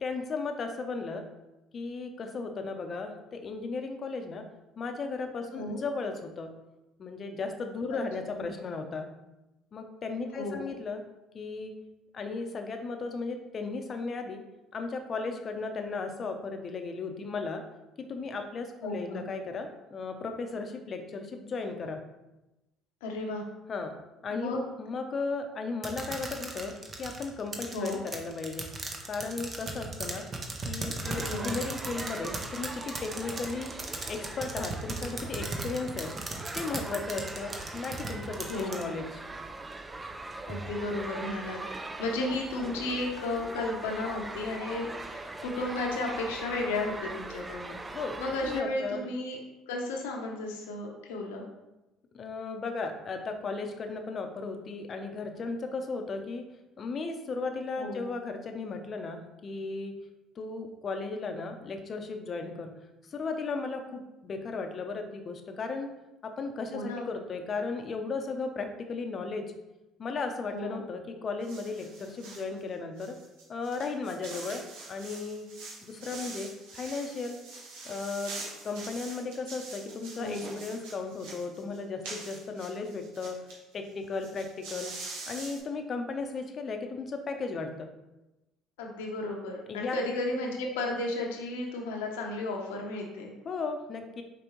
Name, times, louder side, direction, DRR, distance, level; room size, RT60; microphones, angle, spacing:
voice 1, 0.0-1.3 1.7-4.4 4.8-6.5 7.0-9.1 9.7-11.0 11.3-11.7 12.1-14.4 14.7-17.6 18.1-22.0 23.7-23.9 24.2-28.7 29.1-30.2 30.7-33.7 34.1-36.1 36.5-39.1 47.9-49.1 52.1-56.4 56.8-59.9 60.4-62.8 63.0-65.9 66.2-69.5 70.0-73.2 73.5-74.6 74.9-75.5 75.8-77.4 77.8-78.3 78.6-83.4 83.7-84.9 85.3-87.9 89.7-90.0 93.4-94.2, left 4 dB, 45° left, 5 dB, 0.6 m, -35 dB
voice 2, 10.4-10.7 18.8-19.2 23.0-23.4 24.3-24.6 27.7-28.0 31.2-31.5 38.5-38.9 40.5-47.9 48.2-49.4 49.7-51.4 57.8-58.0 66.7-67.1 70.5-70.8 80.1-80.6 88.8-93.3, left 2 dB, 90° left, 0 dB, 0.8 m, -34 dB
sound 1, 25.8-38.8, right 3 dB, 35° right, 0.8 m, -37 dB
sound 2, 31.0-48.6, right 2 dB, 20° right, 0.4 m, -41 dB
sound 3, 71.4-72.5 73.0-83.6 83.8-83.9 84.1-85.6, right 3 dB, 85° right, 1.2 m, -44 dB
5.0 x 3.3 x 3.0 m, 0.99 s
supercardioid pair, 75°, 0 cm